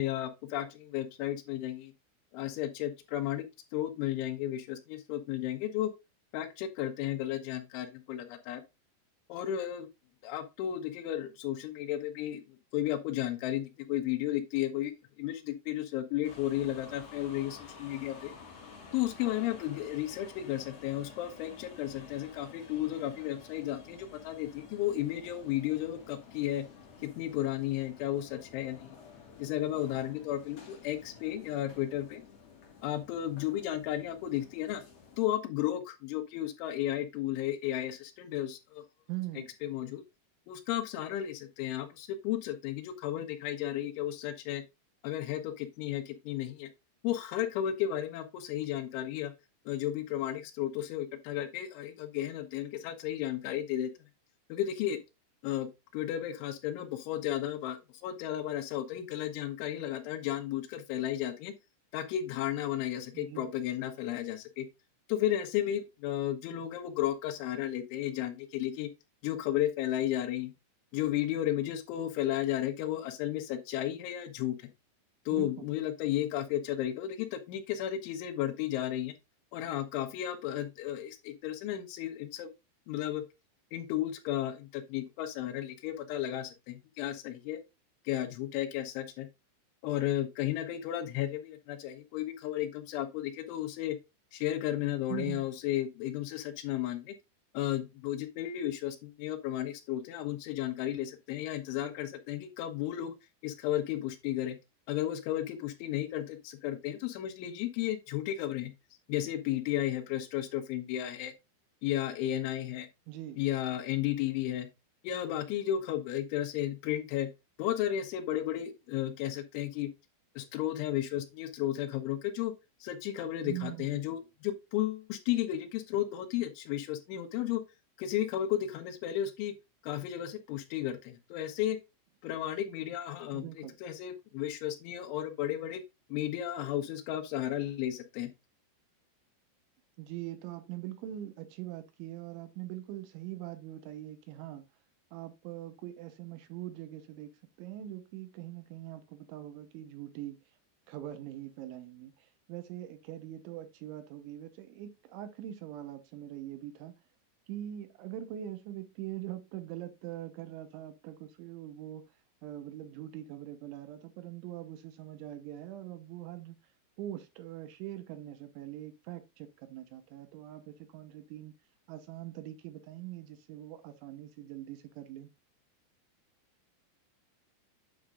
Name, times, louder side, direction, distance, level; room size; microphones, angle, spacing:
voice 1, 0.0-1.9 2.3-3.4 3.7-5.9 6.3-8.6 9.3-9.9 10.2-18.3 18.9-26.6 27.0-29.0 29.4-32.2 32.8-34.8 35.2-38.8 39.6-40.0 40.5-44.6 45.0-46.7 47.0-49.3 49.7-53.9 54.5-55.0 55.4-55.7 55.9-61.5 61.9-64.7 65.1-68.9 69.2-70.5 70.9-74.6 75.3-79.1 79.5-82.5 82.9-83.2 83.7-87.6 88.1-89.3 89.8-94.0 94.3-97.1 97.5-103.1 103.4-104.5 104.9-108.7 109.1-111.3 111.8-112.9 113.4-114.7 115.0-117.3 117.6-119.9 120.4-122.5 122.8-127.6 128.0-129.5 129.8-131.8 132.2-135.8 136.1-138.3, left 12 dB, 80° left, 3.4 m, -33 dB
sound 1, 16.2-35.2, left 5 dB, 65° left, 1.4 m, -52 dB
voice 2, 39.1-39.5 63.1-63.5 75.3-75.7 95.1-95.4 113.1-113.4 123.4-124.2 133.3-133.8 140.0-144.6 145.1-147.3 147.6-150.4 150.9-156.9 157.5-162.0 162.4-166.6 167.0-171.5 171.9-175.3, right 13 dB, 80° right, 3.2 m, -42 dB
8.7 x 6.3 x 2.4 m
omnidirectional pair, 5.4 m